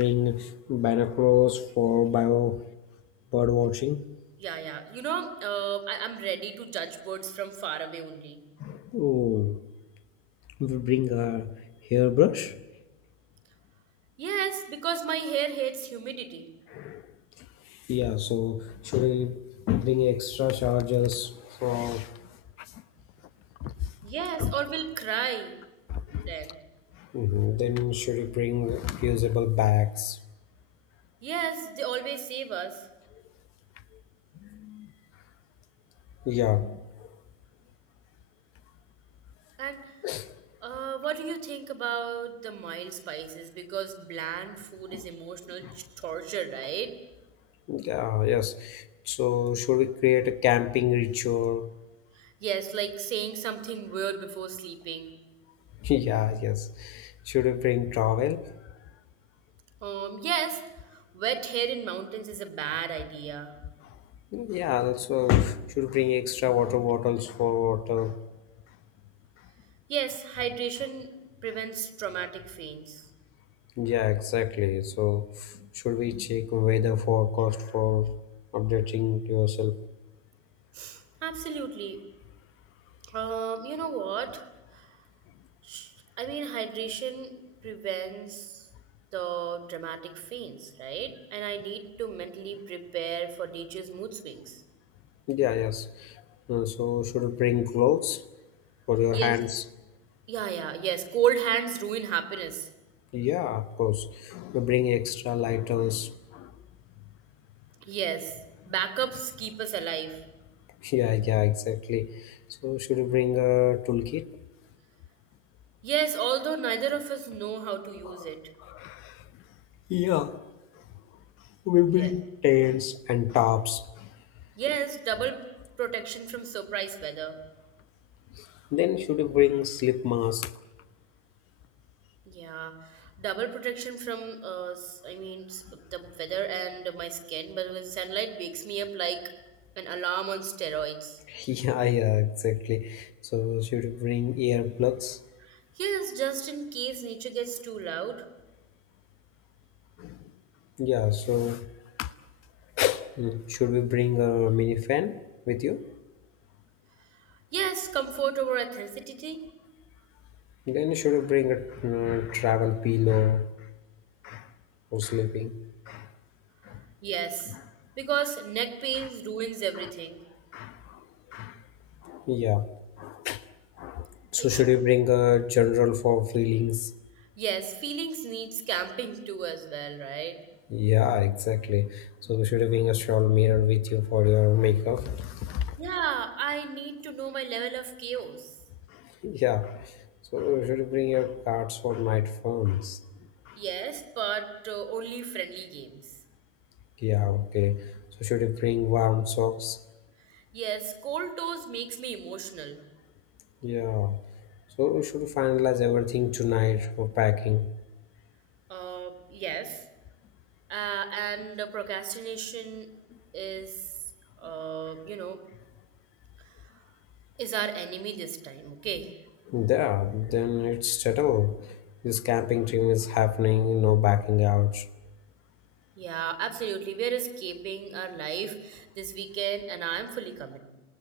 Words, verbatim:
in binoculars for bio bird watching. Yeah, yeah. You know, uh, I, I'm ready to judge birds from far away only. Oh, we bring a hairbrush. Yes, because my hair hates humidity. Yeah, so should I bring extra charges for? Yes, or will cry then. Mhm. Then should I bring reusable bags? Yes, they always save us. Yeah, And uh, what do you think about the mild spices? Because bland food is emotional torture, right? yeah, yes. So should we create a camping ritual? Yes, like saying something weird before sleeping. Yeah, yes. Should we bring travel? Um, yes, wet hair in mountains is a bad idea. Yeah, also should bring extra water bottles for water. Yes, hydration prevents traumatic faints. Yeah, exactly. So should we check weather forecast for updating yourself? Absolutely. Um, you know what? I mean, hydration prevents the dramatic faints, right? And I need to mentally prepare for nature's mood swings. Yeah, yes. Uh, so should we bring gloves for your Yes. hands? Yeah, yeah, yes. Cold hands ruin happiness. Yeah, of course. We bring extra lighters. Yes. Backups keep us alive. Yeah, yeah, exactly. So should we bring a toolkit? Yes, although neither of us know how to use it. Yeah, we Yes. bring tents and tops. Yes, double protection from surprise weather. Then should we bring slip mask? Yeah, double protection from uh, s- I mean s- the weather and my skin, but when sunlight wakes me up like an alarm on steroids. Yeah, yeah, exactly. So should we bring earplugs? Yes, just in case nature gets too loud. Yeah, so mm, should we bring a mini fan with you? Yes, comfort over authenticity. Then should we bring a uh, travel pillow for sleeping? Yes, because neck pain ruins everything. Yeah. So should we bring a journal for feelings? Yes, feelings needs camping too as well, right? Yeah, exactly. So should we bring a shawl mirror with you for your makeup? Yeah, I need to know my level of chaos. Yeah. So should we bring your cards for night phones? Yes, but uh, only friendly games. Yeah, okay. So should we bring warm socks? Yes, cold toes makes me emotional. Yeah. So we should finalize everything tonight for packing. Uh, yes, uh, and the procrastination is, uh, you know, is our enemy this time. Okay. Yeah, then it's settled. This camping team is happening, no backing out. Yeah, absolutely. We are escaping our life this weekend, and I'm fully committed.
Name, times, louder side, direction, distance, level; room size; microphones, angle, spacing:
voice 1, 0.0-2.7 3.3-4.0 8.6-9.6 10.6-11.5 11.8-12.5 16.7-17.0 17.7-19.4 19.7-22.2 23.6-23.9 24.4-24.5 25.9-26.3 27.0-30.2 34.5-34.9 36.2-36.8 40.0-40.3 44.9-45.0 45.6-45.8 47.7-51.7 55.8-58.5 64.3-68.2 73.8-78.2 78.5-79.8 95.3-96.2 96.5-98.2 98.9-99.6 103.1-106.5 110.8-114.3 118.0-118.3 118.6-119.2 119.9-120.4 121.7-124.1 128.4-130.5 141.3-145.2 150.0-150.2 150.8-151.7 152.0-152.1 152.8-155.2 155.5-155.8 160.7-163.5 164.2-164.5 164.9-165.5 165.9-166.1 166.6-166.8 170.5-171.0 171.3-171.6 172.0-172.7 173.0-173.4 173.8-174.1 174.3-176.9 180.7-185.8 188.9-189.9 190.3-193.0 193.5-193.6 197.0-197.9 198.2-199.8 203.6-204.2 204.8-207.7 219.5-221.8 222.0-224.9, left 13 dB, 35° left, 1.1 m, -26 dB
voice 2, 4.4-8.4 14.2-16.5 24.0-25.6 26.3-26.6 31.2-32.9 39.6-40.0 40.6-46.9 52.2-55.1 59.8-60.6 60.9-63.5 69.9-71.1 71.4-73.1 80.7-82.0 83.1-84.5 84.7-85.0 85.6-87.3 87.6-88.7 89.1-94.6 99.1-99.4 100.3-102.7 107.8-108.3 108.7-110.2 115.8-118.4 121.9-122.1 124.6-125.4 125.8-127.4 132.3-139.2 139.8-141.2 145.4-148.3 157.5-159.4 167.0-167.5 168.0-170.2 174.4-174.6 177.2-180.4 185.8-188.5 193.6-196.0 200.3-202.8 208.7-209.8 210.7-212.9 213.3-213.8 214.4-215.4 216.4-216.6 217.4-219.1 226.0-230.6, right 9 dB, 75° right, 3.6 m, -33 dB
27.5 x 19.0 x 8.6 m
hypercardioid pair, 120°, 37 cm